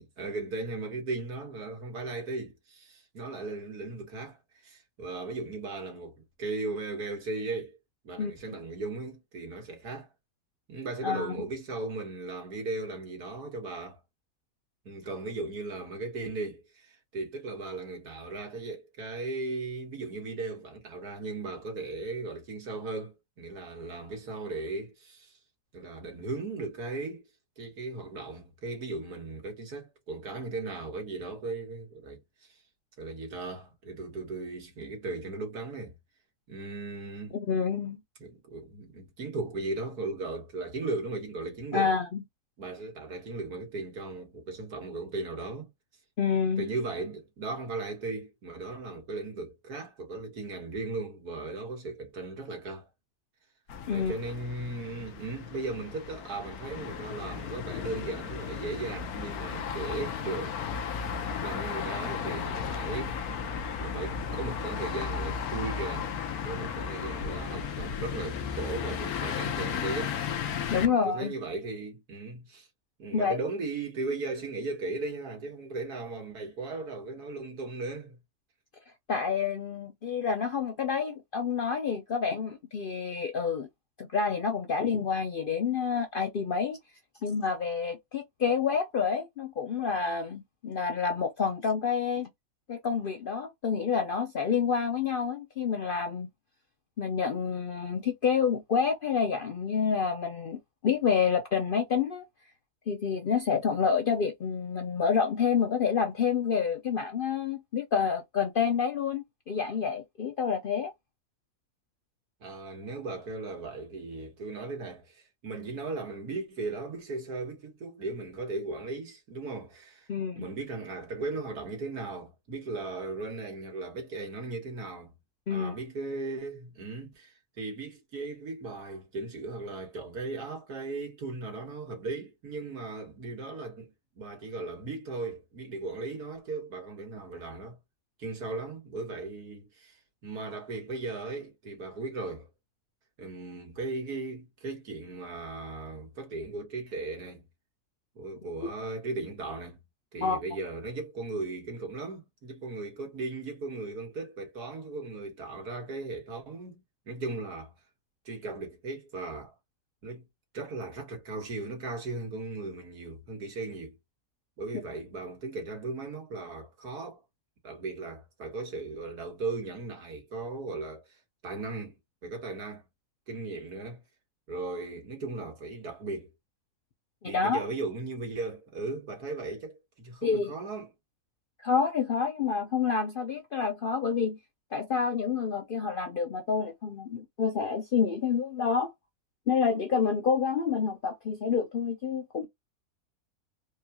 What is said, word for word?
Ờ, kinh tế, nhưng mà marketing nó là không phải là i tê, nó lại là lĩnh lĩnh vực khác. Và ví dụ như bà là một ca o lờ, ca o xê ấy, bà là Ừ. người sáng tạo nội dung ấy, thì nó sẽ khác. Ừ, bà sẽ có đội ngũ phía sau mình làm video làm gì đó cho bà. Ừ, còn ví dụ như là marketing đi, thì tức là bà là người tạo ra cái cái ví dụ như video bản tạo ra, nhưng bà có thể gọi là chuyên sâu hơn, nghĩa là làm phía sau để tức là định hướng được cái cái cái hoạt động, cái ví dụ mình có chính sách quảng cáo như thế nào, cái gì đó, cái, cái gọi là, gọi là gì ta, để tôi tôi tôi nghĩ cái từ cho nó đúng đắn này. Ừm, Ừ. chiến thuật cái gì đó gọi, gọi là chiến lược, đúng rồi, chiến gọi là chiến lược. À. Bà sẽ tạo ra chiến lược marketing cho một cái sản phẩm, một cái công ty nào đó. Ừ. Thì như vậy đó không phải là i tê, mà đó là một cái lĩnh vực khác và có là chuyên ngành riêng luôn, và ở đó có sự cạnh tranh rất là cao. Đấy, Ừ. cho nên ừ, bây giờ mình thích đó, à mình thấy người ta làm có vẻ đơn giản và dễ dàng, nhưng mà để được làm như đó thì phải phải có một khoảng thời gian là chu dần, có một khoảng thời gian là học tập rất là khổ và cũng phải cạnh tranh nữa. Đúng Tôi thấy rồi. như vậy thì ừ. Ừ, mà cái Vậy đúng thì thì bây giờ suy nghĩ cho kỹ đi nha, chứ không thể nào mà mày quá bắt đầu cái nói lung tung nữa. tại đi là nó không, cái đấy ông nói thì có vẻ thì ừ thực ra thì nó cũng chả liên quan gì đến ờ, i tê mấy, nhưng mà về thiết kế web rồi ấy, nó cũng là là là một phần trong cái cái công việc đó. Tôi nghĩ là nó sẽ liên quan với nhau ấy. Khi mình làm, mình nhận thiết kế web hay là dạng như là mình biết về lập trình máy tính á, thì thì nó sẽ thuận lợi cho việc mình mở rộng thêm, mình có thể làm thêm về cái mảng uh, viết uh, content đấy luôn, kiểu dạng như vậy, ý tôi là thế. À, nếu bà kêu là vậy thì tôi nói thế này, mình chỉ nói là mình biết về đó, biết sơ sơ, biết chút chút để mình có thể quản lý, đúng không? Ừ. Mình biết rằng à, trang web nó hoạt động như thế nào, biết là running hoặc là backend nó như thế nào, Ừ. à, biết cái ừ, thì biết chế viết bài chỉnh sửa hoặc là chọn cái app, cái tool nào đó nó hợp lý, nhưng mà điều đó là bà chỉ gọi là biết thôi, biết để quản lý nó, chứ bà không thể nào mà làm đó chuyên sâu lắm. Bởi vậy mà đặc biệt bây giờ ấy thì bà cũng biết rồi. Ừm, cái cái cái chuyện mà phát triển của trí tuệ này, của, của trí tuệ nhân tạo này, thì bây Ờ. giờ nó giúp con người kinh khủng lắm, giúp con người coding, giúp con người phân tích bài toán, giúp con người tạo ra cái hệ thống, nói chung là truy cập được hết, và nó rất là rất là cao siêu, nó cao siêu hơn con người mình nhiều, hơn kỹ sư nhiều. Bởi vì vậy bà một tính cạnh tranh với máy móc là khó, đặc biệt là phải có sự gọi là đầu tư nhẫn nại, có gọi là tài năng, phải có tài năng, kinh nghiệm nữa, rồi nói chung là phải đặc biệt. Thì Thì bây đó giờ ví dụ như bây giờ ừ bà thấy vậy chắc không thì được, khó lắm. khó thì khó, nhưng mà không làm sao biết là khó, bởi vì tại sao những người ngoài kia họ làm được mà tôi lại không làm được, tôi sẽ suy nghĩ theo hướng đó. Nên là chỉ cần mình cố gắng mình học tập thì sẽ được thôi, chứ cũng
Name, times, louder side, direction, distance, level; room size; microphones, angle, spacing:
voice 1, 0.0-4.4 4.6-7.8 8.0-10.1 10.7-14.0 14.9-25.4 25.7-27.2 27.6-32.6 33.0-35.9 36.5-37.4 38.2-41.9 42.6-45.7 46.6-52.9 53.9-60.6 61.4-63.3 63.8-66.1 66.4-70.2 70.8-72.7 73.0-78.2 112.4-120.1 120.3-125.1 125.5-137.8 138.2-142.5 143.2-147.4 148.2-149.8 150.1-157.7 158.3-159.6 160.0-160.3 160.5-164.0 164.6-167.2 167.6-172.0 172.2-172.8 173.3-174.0 174.5-176.3 177.2-180.9, right 3 dB, 90° right, 2.0 m, -37 dB
voice 2, 11.0-11.4 37.3-38.0 41.7-42.2 46.2-46.7 53.9-54.1 70.7-71.3 73.1-73.4 79.1-83.7 84.0-86.8 87.2-92.3 92.7-96.3 97.0-102.3 102.9-110.9 120.1-120.5 125.5-125.8 150.2-150.4 177.2-177.6 180.2-180.5 181.6-184.4 184.7-188.9 189.5-192.5, left 6 dB, 60° left, 0.5 m, -28 dB
sound 1, 53.7-70.9, left 7 dB, 80° left, 1.2 m, -35 dB
4.6 x 2.3 x 2.8 m
omnidirectional pair, 1.6 m